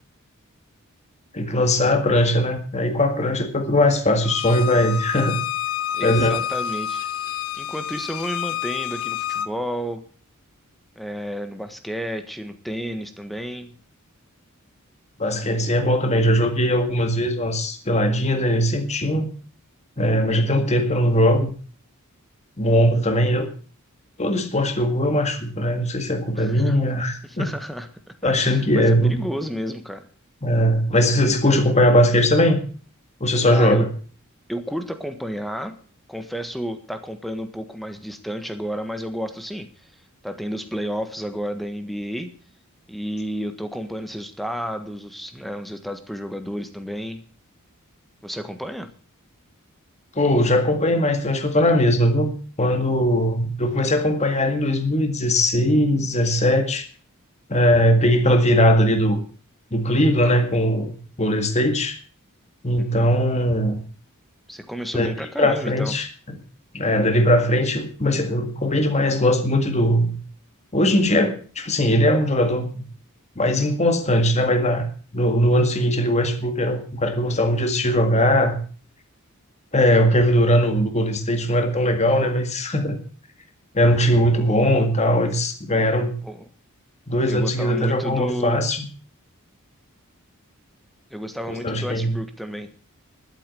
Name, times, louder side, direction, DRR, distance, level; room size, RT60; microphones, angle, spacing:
voice 1, 1.3-5.4 6.0-6.4 15.2-19.3 20.0-21.5 22.6-23.5 24.2-27.5 28.2-29.2 30.4-32.6 33.2-33.9 50.2-52.3 52.6-56.8 57.5-59.2 59.7-62.0 62.6-63.8 64.9-65.1 65.4-66.1 66.7-70.2 70.7-72.8 73.4-74.9 75.1-78.6 79.7-83.0 83.7-86.1 87.1-88.8 91.5-92.1, equal, 30° left, 6 dB, 1.9 m, -20 dB
Bowed string instrument, 4.2-9.5, left 10 dB, 80° left, 1.0 m, -28 dB
voice 2, 5.9-7.0 7.6-10.0 10.9-13.7 26.4-26.7 27.2-27.9 28.2-30.0 33.5-33.8 34.5-35.7 36.1-39.7 40.2-42.3 42.9-47.2 48.2-48.9 62.7-63.1 64.5-65.9 84.3-84.7 86.2-86.4 87.3-88.6 91.1-92.7, equal, ahead, 7 dB, 1.5 m, -31 dB
11.5 x 9.1 x 7.8 m, 0.41 s
head